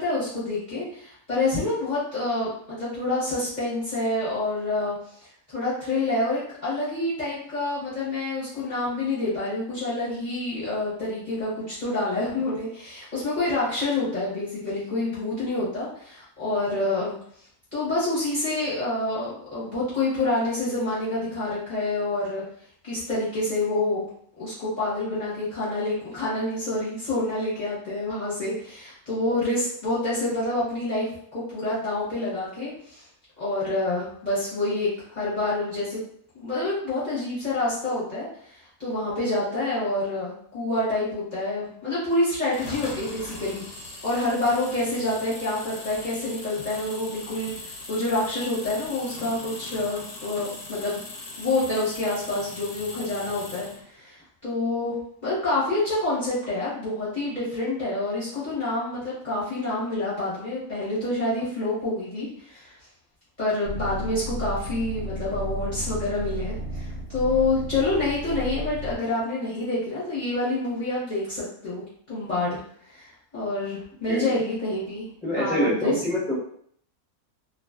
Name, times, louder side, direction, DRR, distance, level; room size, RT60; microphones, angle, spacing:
voice 1, 0.0-5.0 5.5-17.2 17.7-22.4 22.8-24.1 24.4-33.0 33.4-36.0 36.3-38.5 38.8-51.0 51.4-53.7 53.9-54.9 55.2-62.7 63.4-72.6 72.9-75.1 75.3-75.9, left 2 dB, 35° left, -10 dB, 0.8 m, -27 dB
sound 1, 42.4-53.8, left 2 dB, 65° left, 0.9 m, -40 dB
sound 2, 63.6-68.9, equal, 60° right, 0.7 m, -33 dB
voice 2, 75.2-76.4, equal, 10° left, -8 dB, 0.5 m, -25 dB
2.4 x 2.3 x 2.3 m, 0.64 s
omnidirectional pair, 1.5 m